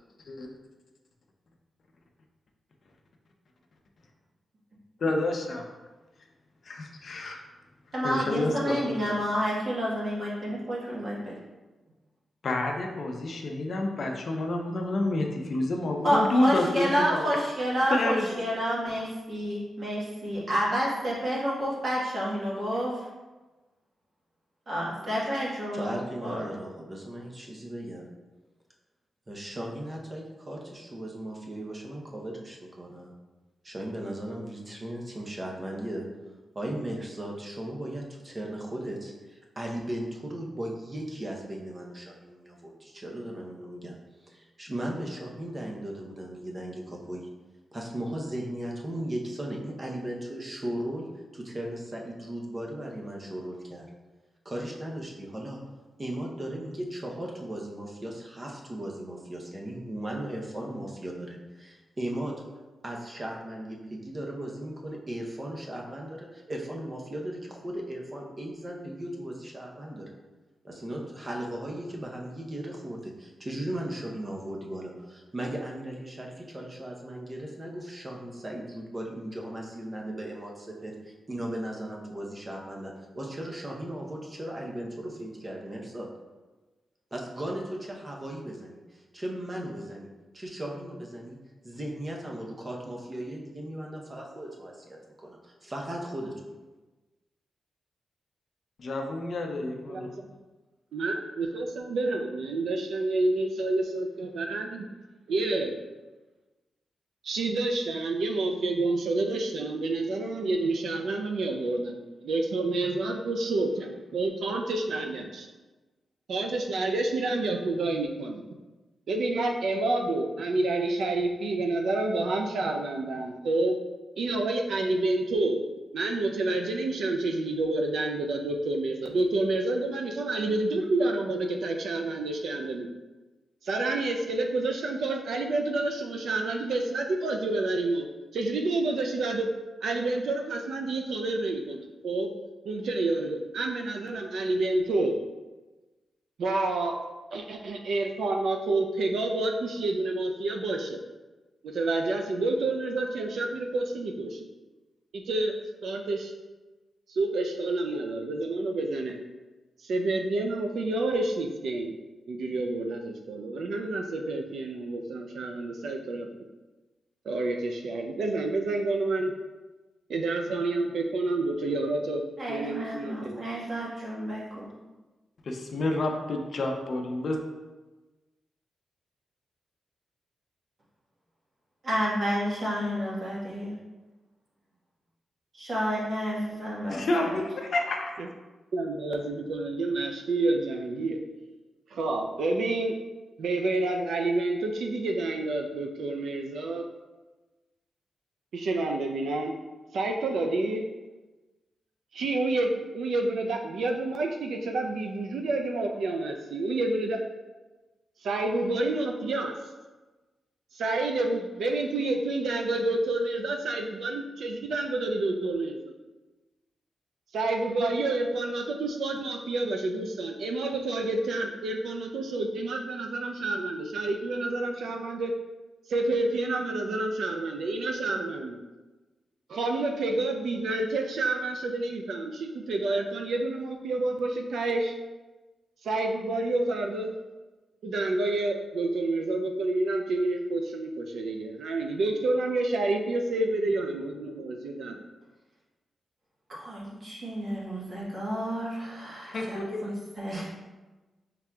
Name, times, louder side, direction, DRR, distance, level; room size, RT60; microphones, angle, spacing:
voice 1, 5.0-5.6 6.7-7.4 8.0-8.9 12.4-17.4 17.9-18.4 98.8-100.1 175.4-177.4 186.9-188.1 249.3-249.8, left 2 dB, 50° left, 2 dB, 0.5 m, -29 dB
voice 2, 7.9-11.3 16.0-22.9 24.7-25.9 26.2-26.5 172.4-174.7 181.8-183.8 185.5-187.4 246.5-250.5, equal, 40° right, -6 dB, 1.2 m, -30 dB
voice 3, 25.8-28.1 29.3-33.1 33.6-36.1 36.5-44.0 44.3-47.3 47.7-51.1 51.3-53.9 54.4-55.6 56.0-62.3 62.8-70.1 70.6-80.9 81.3-86.1 87.1-90.1 90.3-91.4 91.6-96.5, right 1 dB, 25° right, -1 dB, 0.6 m, -37 dB
voice 4, 99.9-100.3 100.9-104.8 105.3-105.8 107.2-115.5 116.3-118.4 119.1-123.8 124.2-125.6 125.9-132.9 133.6-138.1 138.3-139.5 139.8-142.3 142.7-145.2 146.4-147.0 147.3-151.0 151.6-154.5 155.1-155.6 155.8-156.3 157.1-159.2 159.8-161.9 162.3-166.3 167.3-169.3 170.1-173.6 188.2-188.3 188.7-191.2 191.9-193.0 193.4-196.8 198.5-199.5 199.9-200.8 202.1-207.2 208.2-209.6 210.7-215.9 217.3-225.3 225.9-228.6 229.5-235.0 235.8-237.1 237.8-245.0, right 2 dB, 75° right, 3 dB, 0.3 m, -29 dB
5.7 x 3.5 x 2.2 m, 1.2 s
wide cardioid pair, 155°, 0 cm